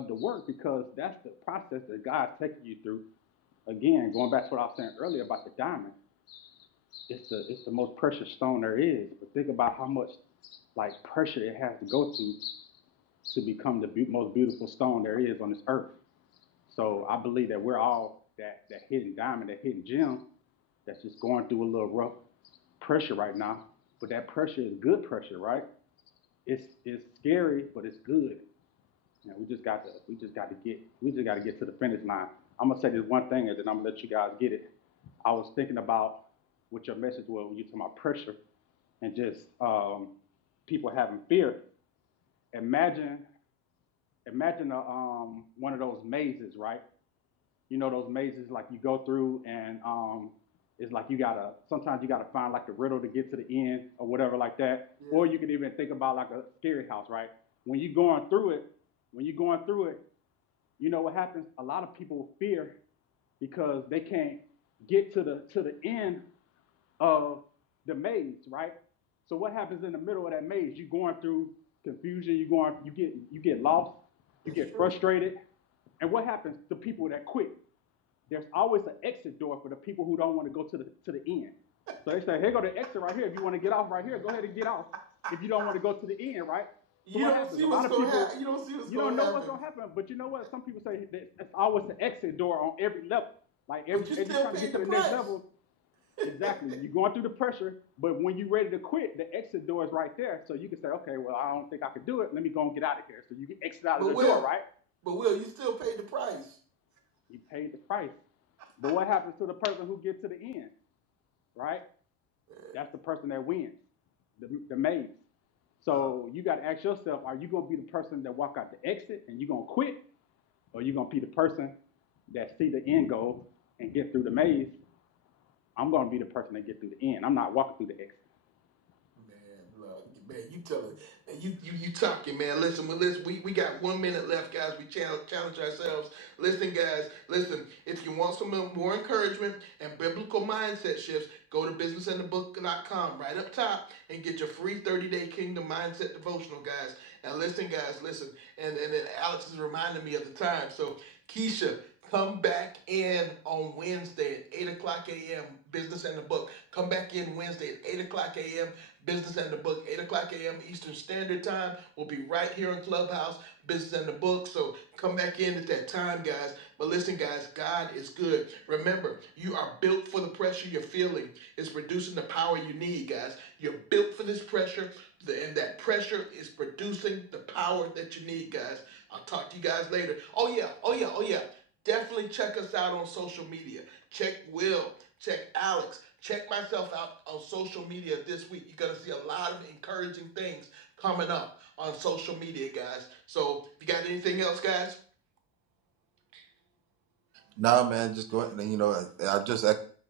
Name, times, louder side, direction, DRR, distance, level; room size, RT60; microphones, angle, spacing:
voice 1, 0.0-3.0 3.7-5.9 6.3-6.5 6.9-9.1 9.3-10.1 10.4-12.7 13.2-15.8 16.8-18.1 18.4-20.2 20.9-22.1 22.8-23.6 24.0-25.6 26.5-26.6 26.9-27.0 27.2-28.4 29.2-32.3 32.6-34.6 35.2-36.1 36.7-38.3 39.0-40.1 40.7-41.6 42.5-43.2 44.3-46.8 47.7-50.3 50.8-54.8 55.1-57.3 57.7-58.6 59.1-60.0 60.8-62.7 63.5-64.3 64.9-66.2 67.0-67.4 67.9-68.7 69.3-71.5 71.8-73.9 74.5-75.3 76.0-76.5 76.8-77.5 78.3-81.5 82.1-84.8 85.3-86.7 87.1-88.3 88.9-93.2 93.7-95.4 96.2-104.6 107.3-108.1 108.8-110.7 111.6-111.8 112.7-113.7 114.4-115.1 115.9-119.9 120.7-121.7 122.3-123.4 123.8-124.7 125.8-128.1, left 11 dB, 45° left, 12 dB, 0.4 m, -31 dB
voice 2, 74.4-74.9 85.2-85.3 85.6-85.7 87.1-89.5 94.1-95.1 96.2-96.5 104.0-104.4 105.0-106.5 108.8-108.9 112.6-112.8 115.9-116.1 129.3-151.7 152.0-181.4 181.8-184.9 185.2-195.0 196.3-196.4, right 6 dB, 55° right, 5 dB, 1.0 m, -32 dB
voice 3, 197.6-199.8, right 12 dB, 75° right, 10 dB, 0.5 m, -27 dB
5.6 x 2.3 x 3.3 m, 0.44 s
hypercardioid pair, 80°, 36 cm